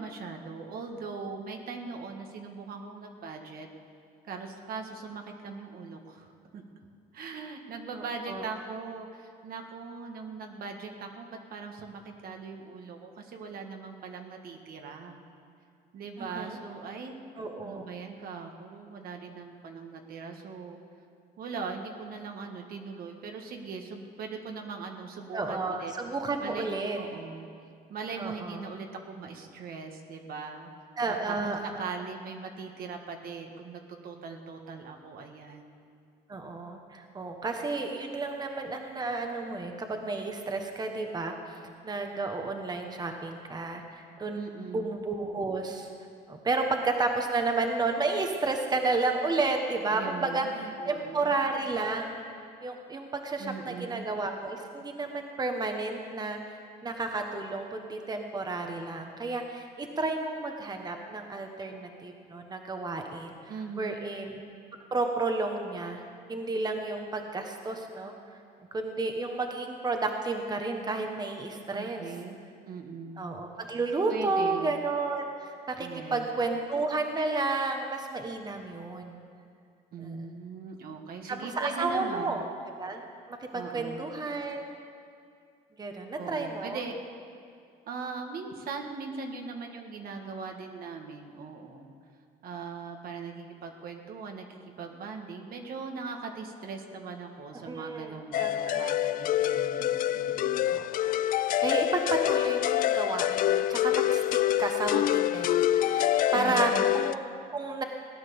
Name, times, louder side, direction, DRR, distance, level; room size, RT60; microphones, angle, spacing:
voice 1, 0.0-3.7 4.2-6.6 7.1-15.2 15.9-17.2 17.6-20.8 21.4-25.9 26.4-26.7 27.0-27.5 27.9-30.7 31.0-35.7 44.4-44.9 49.9-51.4 53.4-54.1 63.5-64.0 71.7-73.2 74.1-74.7 75.8-76.3 79.9-82.4 83.5-84.0 86.2-86.9 87.9-91.9 92.4-94.4 94.8-100.7 106.3-106.9, right 4 dB, 60° right, 3 dB, 1.7 m, -40 dB
voice 2, 7.9-8.5 16.2-16.6 17.4-17.9 25.3-27.0 28.2-28.6 31.0-31.6 36.3-41.3 41.8-44.4 44.7-45.9 46.3-50.5 50.8-52.2 52.6-56.6 56.8-63.3 63.8-64.4 64.9-66.0 66.3-68.1 68.7-72.0 73.2-79.2 80.0-80.3 81.3-82.4 82.8-83.0 83.3-84.7 85.8-86.8 97.6-98.8 100.7-107.8, right 3 dB, 25° right, 4 dB, 1.3 m, -32 dB
sound 1, 98.3-107.1, left 12 dB, 55° left, 0.4 m, -26 dB
17.5 x 9.9 x 7.1 m, 2.3 s
cardioid pair, 110°, 17 cm